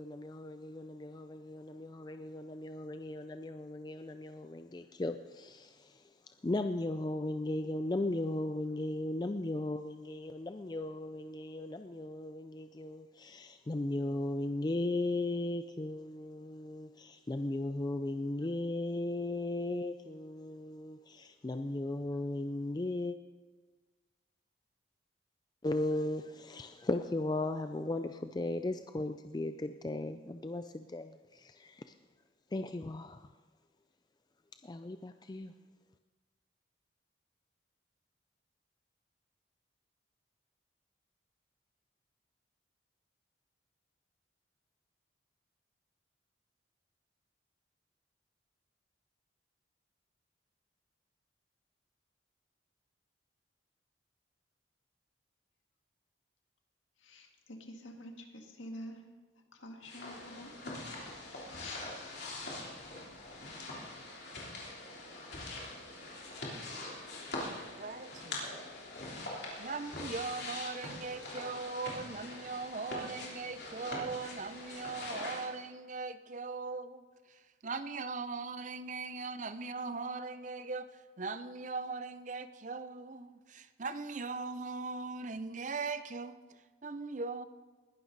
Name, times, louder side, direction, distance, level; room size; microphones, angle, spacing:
voice 1, 0.0-6.1 6.4-23.2 25.6-31.9 32.5-33.3 34.6-35.5, left 2 dB, 20° left, 0.3 m, -36 dB
voice 2, 57.0-59.0 59.5-61.1 61.5-61.9, left 1 dB, 80° left, 1.9 m, -48 dB
sound 1, 59.8-75.5, left 2 dB, 55° left, 3.4 m, -43 dB
voice 3, 67.8-68.5 69.6-87.5, right 4 dB, 40° right, 0.6 m, -40 dB
20.5 x 11.0 x 4.0 m
head